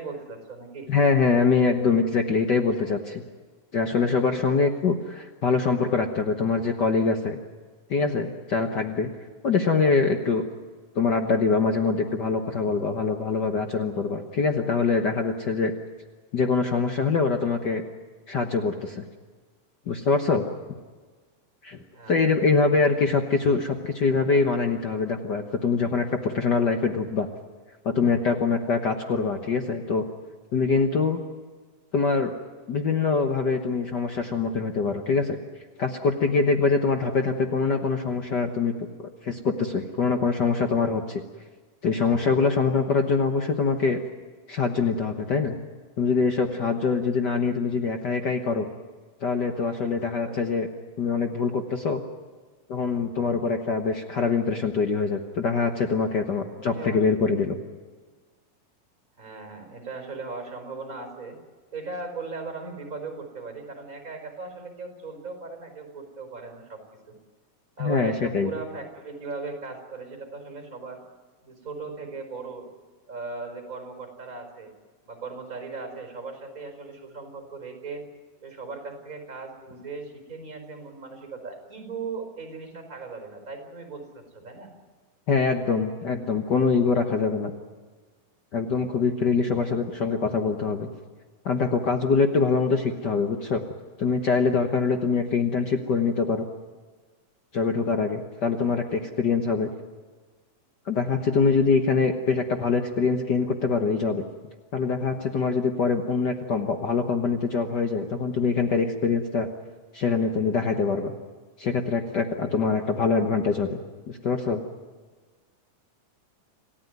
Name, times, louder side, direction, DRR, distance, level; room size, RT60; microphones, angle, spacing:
voice 1, 0.0-0.9 21.9-23.2 49.5-50.4 56.6-57.0 59.2-61.4 61.7-66.8 67.1-67.2 67.8-71.0 71.4-72.7 73.1-74.7 75.0-78.0 78.4-84.7 89.3-89.8, right 4 dB, 25° right, 5 dB, 5.0 m, -38 dB
voice 2, 0.9-3.2 3.7-7.4 7.9-9.1 9.4-10.4 10.9-15.7 16.3-17.8 18.3-19.0 19.9-20.4 21.6-21.8 22.1-27.3 27.8-30.0 30.5-31.2 31.9-32.3 32.7-35.4 35.8-38.7 39.0-41.2 41.8-44.0 44.5-45.5 46.0-48.7 49.2-50.7 51.0-52.0 52.7-57.6 67.8-68.5 85.3-87.5 88.5-90.9 91.4-93.6 94.0-96.4 97.5-99.7 100.9-104.2 104.7-109.5 109.9-111.1 111.6-113.8 114.1-114.6, left 4 dB, 85° left, 5 dB, 0.9 m, -24 dB
28.0 x 16.0 x 9.5 m, 1.4 s
omnidirectional pair, 3.9 m